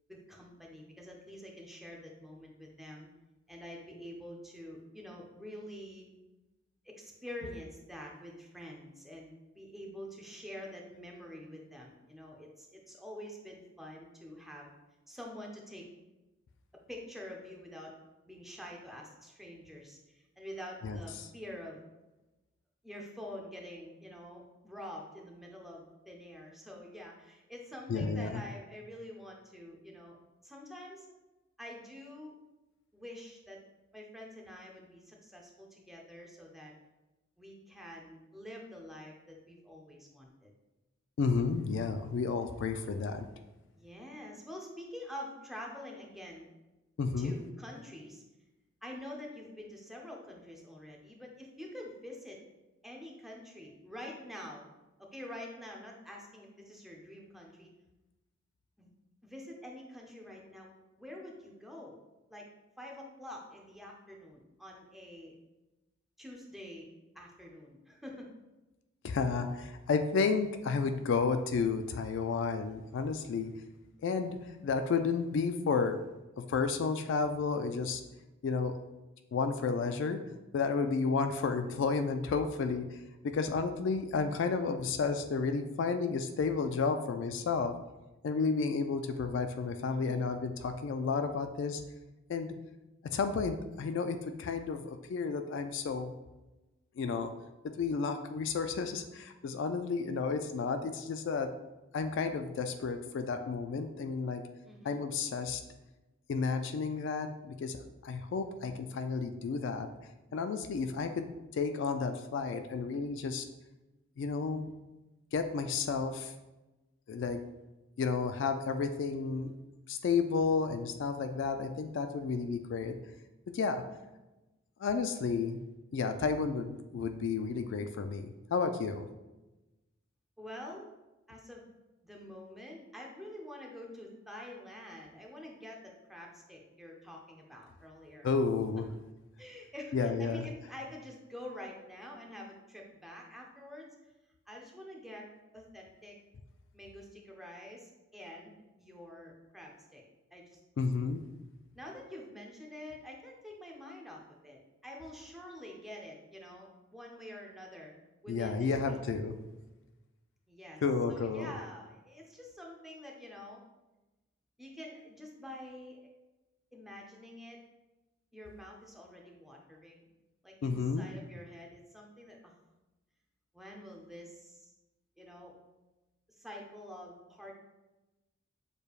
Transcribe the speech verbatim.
with company, because at least I can share that moment with them, and I'd be able to, you know, really experience that with friends and be able to share that memory with them. You know, it's it's always been fun to have someone to take a picture of you without being shy to ask strangers, and without the Yes. fear of your phone getting, you know, robbed in the middle of thin air. So yeah, it's Yeah, something that yeah. I, I really want to, you know, sometimes I do wish that my friends and I would be successful together so that we can live the life that we've always wanted. Mm-hmm. Yeah, we all pray for that. Yes. Well, speaking of traveling again to Mm-hmm. countries, I know that you've been to several countries already, but if you could visit any country right now, okay, right now, I'm not asking if this is your dream country, visit any country right now, where would you go? Like five o'clock in the afternoon on a Tuesday afternoon. Yeah, I think I would go to Taiwan, honestly. And that wouldn't be for a personal travel, it just, you know, one for leisure. That would be one for employment, hopefully. Because honestly, I'm kind of obsessed with really finding a stable job for myself and really being able to provide for my family. I know I've been talking a lot about this. And at some point, I know it would kind of appear that I'm so, you know, that we lack resources. Because honestly, you know, it's not. It's just that I'm kind of desperate for that moment. I mean, like, I'm Hmm. obsessed imagining that because I hope I can finally do that. And honestly, if I could take on that flight and really just, you know, get myself, like, you know, have everything stable and stuff like that, I think that would really be great. But yeah, honestly, yeah, Taiwan would, would be really great for me. How about you? Well, as of the moment, I really want to go to Thailand. I want to get that crab stick you're talking about earlier. Oh, yeah, I mean, if yeah. I could just go right now and have a trip back afterwards, I just want to get authentic mango sticky rice and your crab stick. I just, Mm-hmm. now that you've mentioned it, I can't take my mind off of it. I will surely get it, you know, one way or another within Yeah, you this have week. to. Yes. Cool, So yeah, cool. it's just something that, you know, you can just by imagining it, your mouth is already watering. Like inside of your Mm-hmm. head, it's something that, oh, when will this, you know, cycle of heart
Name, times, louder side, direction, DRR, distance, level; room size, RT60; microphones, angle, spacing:
voice 1, 0.1-3.1 3.5-6.1 6.8-14.7 15.1-15.9 16.9-17.9 18.2-21.8 22.8-30.2 30.4-31.1 31.6-32.3 32.9-33.6 33.9-36.7 37.4-40.5 43.7-46.5 47.2-48.2 48.8-52.4 52.8-54.6 55.0-57.7 58.8-58.9 59.2-62.0 62.3-62.5 62.8-65.4 66.2-66.9 67.1-68.3 89.9-90.3 104.7-105.0 110.6-110.9 130.4-130.9 131.3-131.7 132.0-138.3 139.4-143.9 144.5-145.3 145.5-146.2 146.7-150.0 150.3-150.6 151.8-157.9 158.2-159.0 160.5-160.8 161.1-163.6 164.6-166.1 166.7-167.6 168.3-170.1 170.4-172.5 173.5-174.7 175.2-175.5 176.3-177.5, left 1 dB, ahead, -1 dB, 0.6 m, -47 dB
voice 2, 20.8-21.3 27.9-28.4 41.2-43.3 47.0-47.4 69.0-73.5 74.0-76.0 76.4-78.0 78.4-78.7 79.3-80.2 80.5-83.0 83.2-87.7 88.2-91.8 92.3-92.6 93.0-96.1 97.0-97.3 97.6-101.5 101.9-104.4 104.8-105.6 106.3-107.8 108.0-109.9 110.3-113.4 114.2-114.7 115.3-116.3 117.1-117.4 118.0-119.5 119.9-123.0 123.5-123.8 124.8-125.6 125.9-129.1 138.2-138.9 139.9-140.5 150.8-151.2 158.3-159.4 160.8-161.5 170.6-171.1, left 5 dB, 60° left, 8 dB, 0.3 m, -32 dB
6.6 x 3.3 x 2.4 m, 1.0 s
head